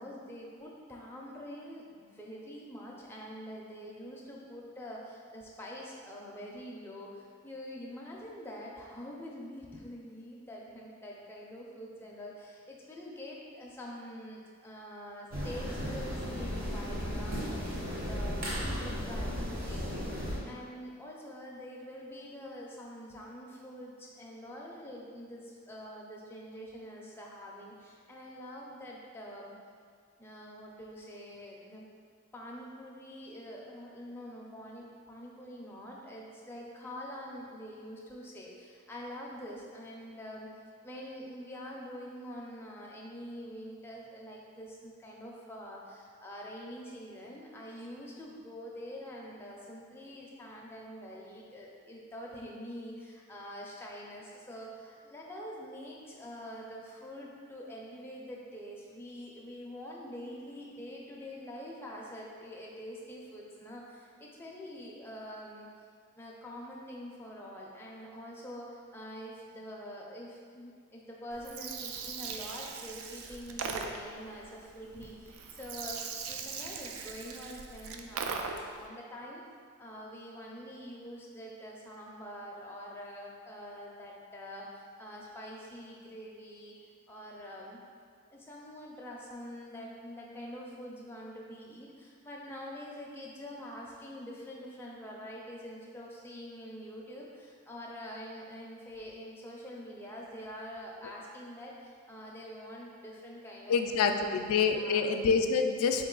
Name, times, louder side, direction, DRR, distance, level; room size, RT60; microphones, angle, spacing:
voice 1, 0.0-20.1 20.4-29.5 30.2-31.9 32.3-40.5 40.8-65.7 66.2-79.4 79.8-86.8 87.1-87.8 88.3-103.8 104.1-104.2 104.6-105.1, equal, 10° left, -3 dB, 0.4 m, -45 dB
sound 1, 15.3-20.4, equal, 40° right, 0.8 m, -35 dB
Gurgling, 71.3-78.8, right 5 dB, 75° right, 0.3 m, -40 dB
voice 2, 103.7-106.0, left 5 dB, 80° left, 6 dB, 0.3 m, -27 dB
3.9 x 3.0 x 3.7 m, 2.1 s
head